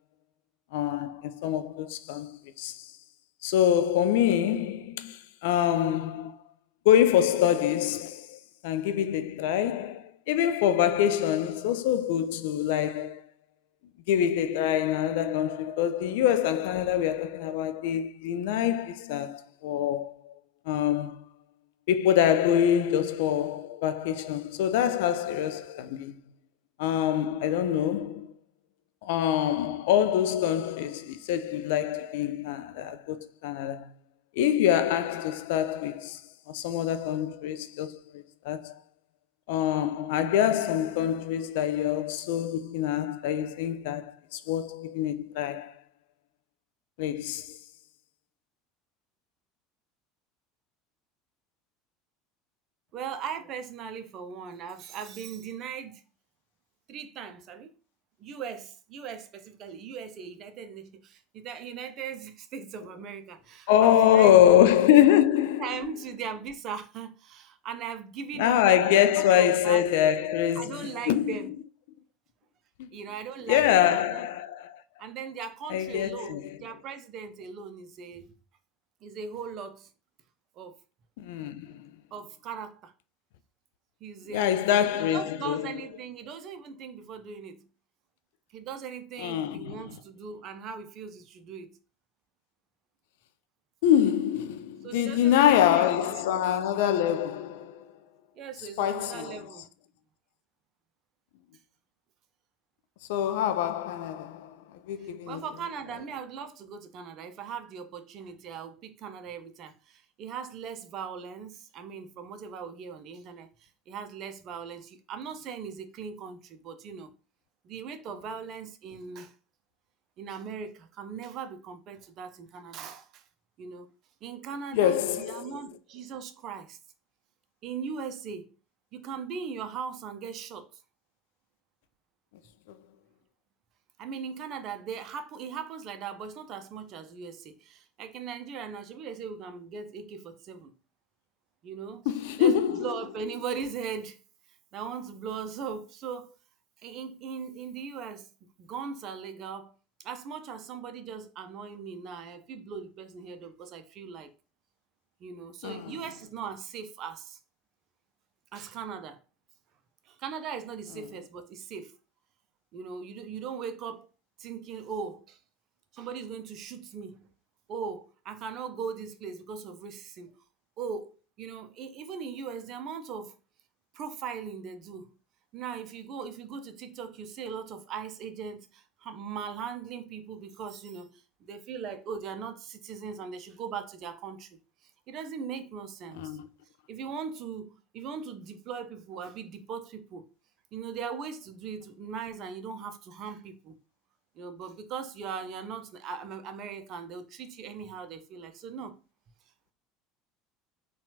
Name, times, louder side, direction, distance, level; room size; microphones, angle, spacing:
voice 1, 0.7-2.9 3.4-6.4 6.9-13.2 14.1-20.3 20.7-21.2 21.9-26.2 26.8-28.3 29.0-33.9 34.4-36.2 36.5-38.7 39.5-45.7 47.0-47.6 63.7-65.7 68.4-71.4 72.8-72.9 73.5-74.8 75.7-76.6 81.2-81.9 84.3-85.7 89.2-89.8 93.8-97.9 98.8-99.4 103.1-104.5 104.9-105.4 124.7-125.6 142.1-142.9 155.6-155.9 186.2-186.5, left 10 dB, 60° left, 0.3 m, -25 dB
voice 2, 52.9-56.0 56.9-57.7 58.2-64.7 65.6-69.8 70.6-71.5 72.9-74.3 75.0-78.3 79.0-79.9 80.6-80.8 82.1-82.9 84.0-87.6 88.5-91.8 94.8-96.4 98.3-99.7 105.0-117.1 117.6-119.3 120.2-123.2 123.6-123.9 124.2-126.8 127.6-128.5 128.9-130.8 134.0-140.7 141.6-142.1 142.4-144.2 144.7-146.3 146.8-148.3 148.6-149.7 150.0-154.3 155.2-157.4 158.5-159.2 160.1-161.9 162.7-164.1 164.4-165.4 165.9-167.3 167.7-170.4 170.8-173.3 173.9-175.1 175.5-184.6 185.1-186.3 186.9-190.3 190.7-193.8 194.4-199.0, right 6 dB, 45° right, 0.5 m, -39 dB
4.0 x 2.3 x 2.8 m
figure-of-eight pair, 70°, 0 cm